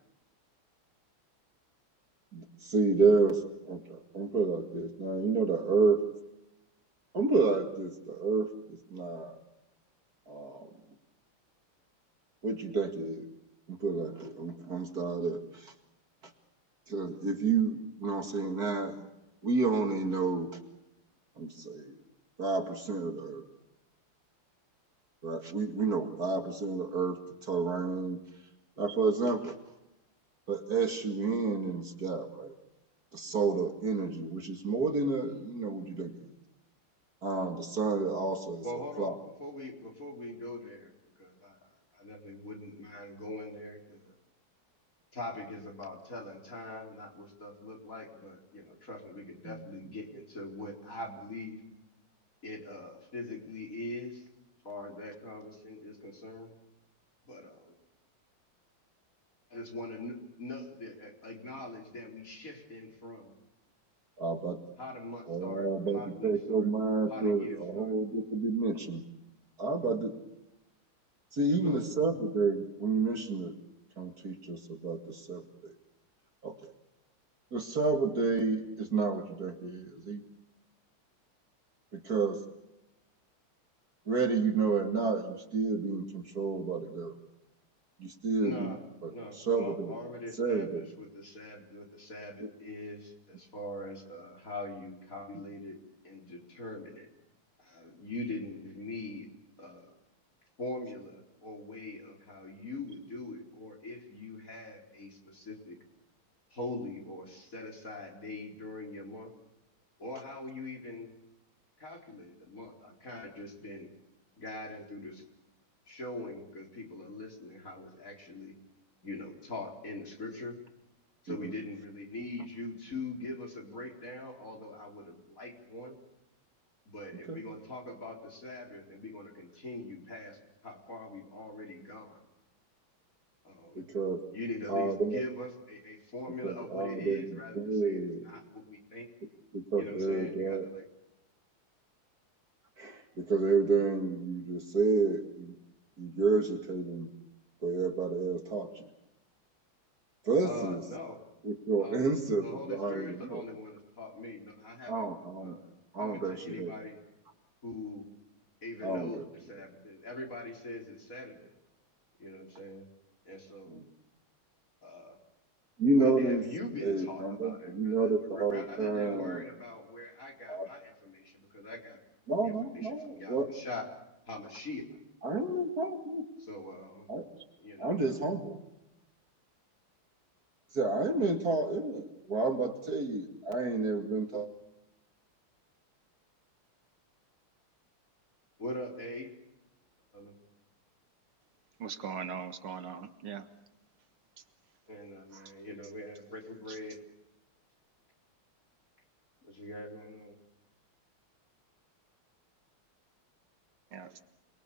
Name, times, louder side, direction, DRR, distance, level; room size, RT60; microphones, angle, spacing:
voice 1, 2.3-6.0 7.1-9.4 10.3-10.7 12.4-13.3 13.7-15.7 16.9-19.1 19.4-20.5 21.4-22.0 22.4-23.4 25.2-28.2 28.8-29.6 30.5-32.5 33.1-36.3 37.2-38.6 39.0-39.1 49.4-49.6 64.2-64.6 65.3-69.0 69.6-70.1 71.3-73.5 74.0-75.7 76.4-76.5 77.5-80.2 81.9-82.4 84.1-87.2 88.0-88.7 89.0-89.1 89.4-89.9 90.4-90.9 121.3-121.5 127.3-127.4 133.7-134.2 134.7-135.2 136.4-138.2 139.5-140.7 142.8-145.5 146.0-147.1 147.6-148.8 150.3-150.8 151.4-153.4 154.9-155.6 155.9-156.7 158.8-159.2 163.7-163.8 165.8-166.4 166.8-169.4 170.5-170.7 172.3-173.5 175.2-176.2 177.1-177.2 177.8-178.6 180.7-184.5, right 4 dB, 45° right, 5 dB, 2.6 m, -30 dB
voice 2, 38.6-41.6 41.9-44.1 45.1-51.6 52.4-54.3 54.6-56.5 57.3-57.7 59.5-63.3 64.8-66.7 67.1-67.9 71.5-72.1 88.4-88.8 89.1-97.1 97.6-99.3 99.6-99.9 100.6-105.8 106.5-109.3 110.0-111.1 111.8-113.9 114.4-115.2 115.9-118.5 119.0-120.6 121.2-126.0 126.9-132.2 133.4-133.9 134.3-139.1 139.7-140.9 150.4-151.2 151.8-155.1 155.4-155.7 156.0-157.0 157.6-158.0 158.6-161.5 162.2-162.9 163.2-163.8 164.8-165.2 165.9-172.0 172.4-173.9 174.3-174.8 176.4-177.1 177.6-177.9 188.6-189.3 190.1-190.4 194.9-197.0 199.4-200.4, left 2 dB, 35° left, 1 dB, 4.7 m, -42 dB
voice 3, 191.8-193.5 195.3-195.5 203.9-204.2, right 7 dB, 75° right, 8 dB, 2.4 m, -40 dB
28.5 x 22.5 x 7.0 m, 0.90 s
omnidirectional pair, 2.4 m